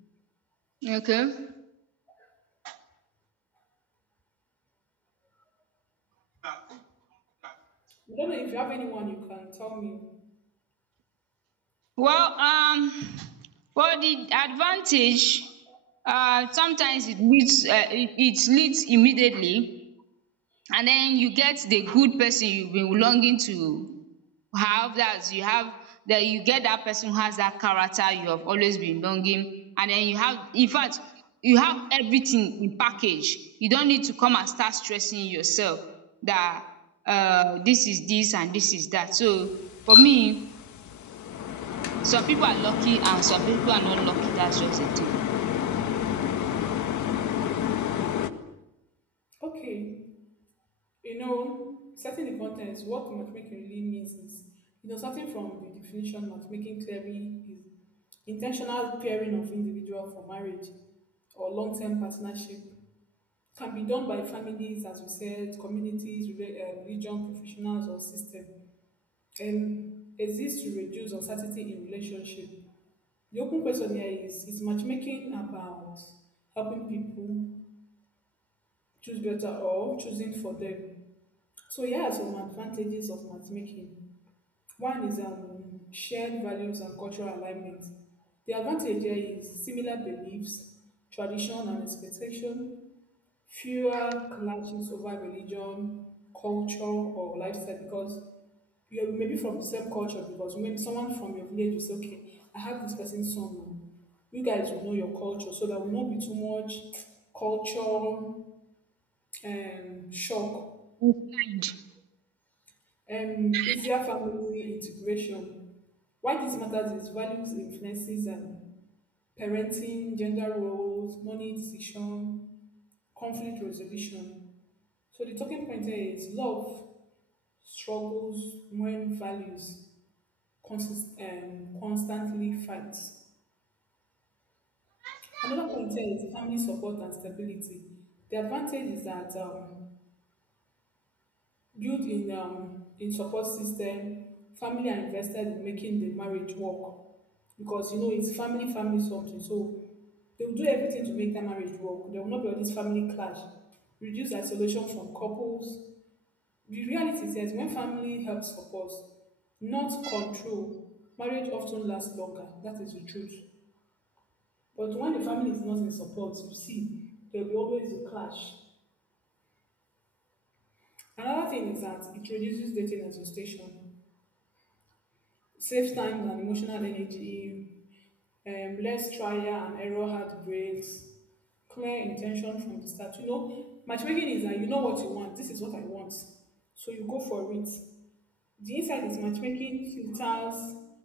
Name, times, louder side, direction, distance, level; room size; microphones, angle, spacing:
voice 1, 0.8-1.4 2.6-2.7 6.4-6.8 7.4-7.5 12.0-13.3 13.8-15.5 16.0-19.6 20.7-24.0 24.5-25.7 26.1-29.5 29.8-31.0 31.4-35.8 36.2-36.6 37.0-39.5 39.9-40.4 42.0-45.1 111.0-111.7 113.5-113.7 135.0-135.5 160.0-160.2, right 14 dB, 80° right, 1.7 m, -23 dB
voice 2, 8.1-10.1 49.4-50.1 51.0-54.4 54.8-57.6 58.3-60.7 61.3-62.7 63.5-68.5 69.3-69.9 70.2-72.5 73.3-76.1 76.6-77.5 79.0-80.9 81.7-84.0 84.8-87.9 88.5-90.6 91.1-92.8 93.5-96.0 96.3-98.3 98.9-103.9 104.3-107.1 107.3-108.4 109.3-110.7 113.1-115.6 116.2-118.6 119.4-122.4 123.2-124.3 125.2-126.8 127.7-129.8 130.6-133.2 135.2-137.8 138.3-139.8 141.7-144.2 144.6-147.0 147.6-149.8 150.4-153.5 154.0-155.8 156.7-159.0 159.6-160.8 161.2-163.4 164.7-167.1 167.3-168.6 171.2-173.7 175.6-177.6 178.4-181.0 181.7-186.3 186.8-187.8 188.6-190.9, right 2 dB, 5° left, 4.8 m, -34 dB
sound 1, 39.2-48.3, left 10 dB, 60° left, 1.9 m, -26 dB
29.0 x 22.5 x 8.7 m
cardioid pair, 155°, 33 cm